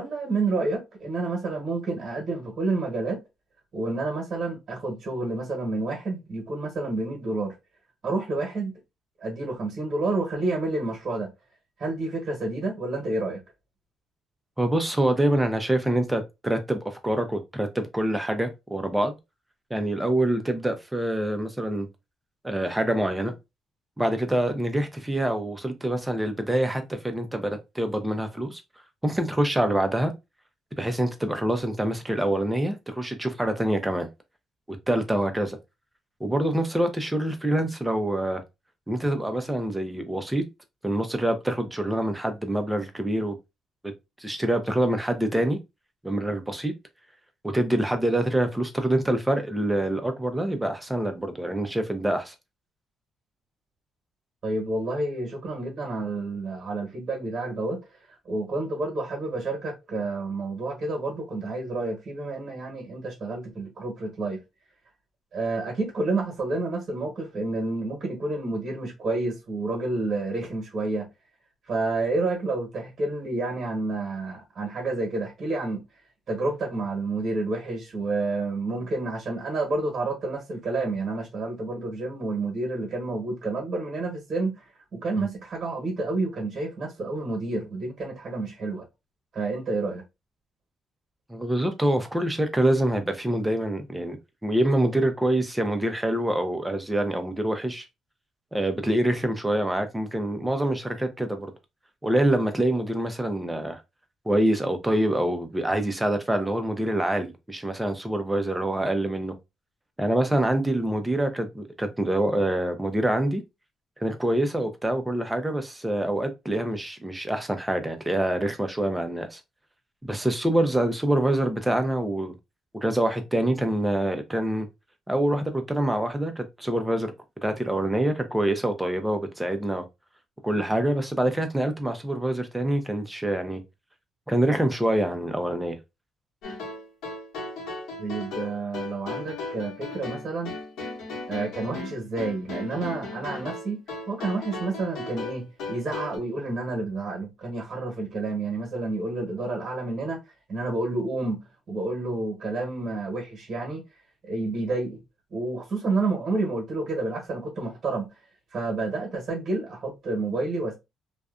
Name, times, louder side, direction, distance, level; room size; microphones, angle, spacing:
voice 1, 0.0-3.2 3.7-7.5 8.0-8.8 9.2-11.3 11.8-13.4 54.4-57.8 58.2-64.4 65.3-71.1 71.7-75.8 76.3-84.6 84.9-88.8 89.3-90.0 138.0-140.5 141.3-143.8 144.1-150.2 150.5-153.8 154.2-155.0 155.3-158.1 158.5-160.8, right 2 dB, 50° right, 1.1 m, -29 dB
voice 2, 14.6-19.2 19.7-21.9 22.4-23.3 24.0-28.6 29.0-30.1 30.8-34.1 34.7-35.6 36.2-38.4 38.9-40.4 40.8-43.4 44.2-45.6 46.0-46.7 47.4-52.3 85.2-85.3 91.3-94.2 94.4-97.9 98.5-101.5 102.0-103.8 104.3-109.3 110.0-113.4 114.0-119.4 120.0-122.4 122.8-124.7 125.1-127.1 127.4-129.8 130.4-133.6 134.3-135.8, right 1 dB, 10° right, 0.6 m, -25 dB
sound 1, 136.4-146.2, left 3 dB, 90° left, 1.0 m, -36 dB
2.5 x 2.2 x 2.4 m
cardioid pair, 90°, 0 cm